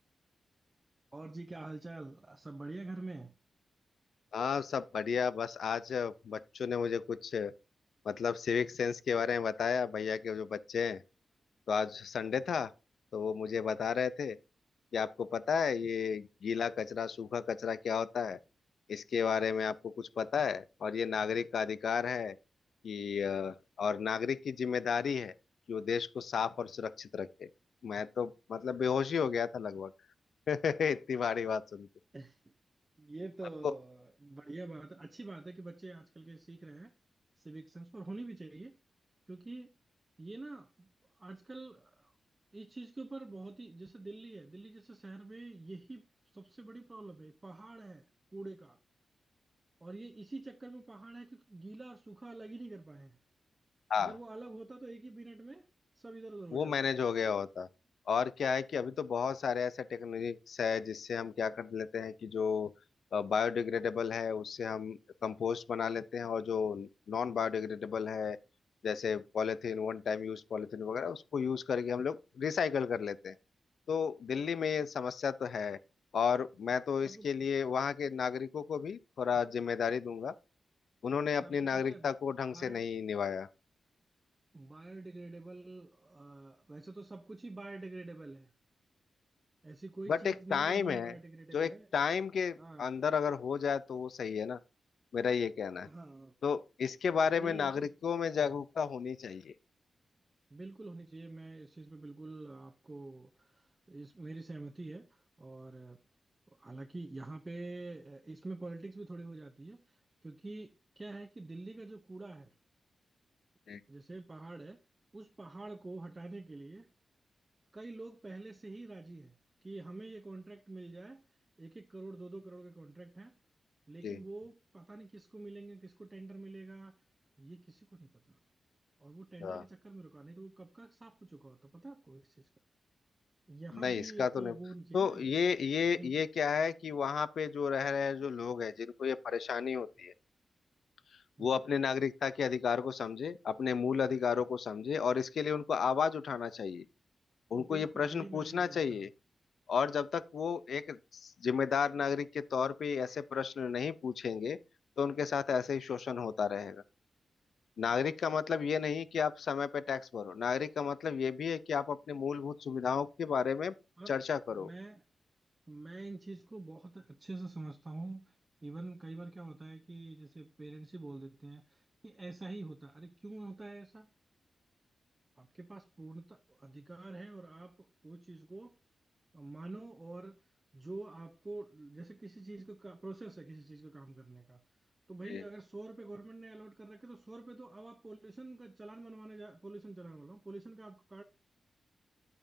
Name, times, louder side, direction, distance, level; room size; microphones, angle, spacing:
voice 1, 1.1-3.3 32.1-32.4 33.0-36.9 37.4-38.7 39.3-39.7 40.2-40.9 41.2-42.1 42.5-46.0 46.3-48.8 49.8-53.2 54.0-55.7 55.9-56.9 58.7-59.0 77.0-77.3 81.4-82.1 82.5-82.9 84.5-88.5 89.6-91.9 92.6-92.9 95.8-96.3 97.4-97.9 100.5-106.0 106.5-112.5 113.9-114.8 115.1-116.9 117.7-119.3 119.6-121.2 121.6-123.3 123.9-127.0 127.4-128.4 129.0-132.5 133.5-135.3 136.0-136.2 141.4-141.6 147.5-149.0 164.0-164.1 164.5-165.0 165.7-174.1 175.4-178.8 179.3-180.4 180.7-184.6 185.1-191.2, right 2 dB, 25° right, 0.8 m, -47 dB
voice 2, 4.3-7.5 8.0-11.0 11.7-12.7 13.1-14.4 14.9-18.4 18.9-22.4 22.8-25.3 25.7-27.5 27.8-29.9 30.5-31.9 53.9-54.1 56.5-57.7 58.1-62.7 63.1-68.4 68.8-73.3 73.9-75.8 76.1-80.3 81.0-83.5 90.1-91.1 91.5-94.6 95.1-95.9 96.4-99.5 113.7-113.8 124.0-124.2 129.4-129.6 133.7-134.6 134.9-140.1 141.4-146.9 147.5-149.1 149.7-154.6 155.0-156.8 157.8-163.7 164.1-164.7 185.3-185.4, left 6 dB, 80° left, 0.6 m, -33 dB
9.5 x 8.8 x 2.7 m
wide cardioid pair, 100°, 0 cm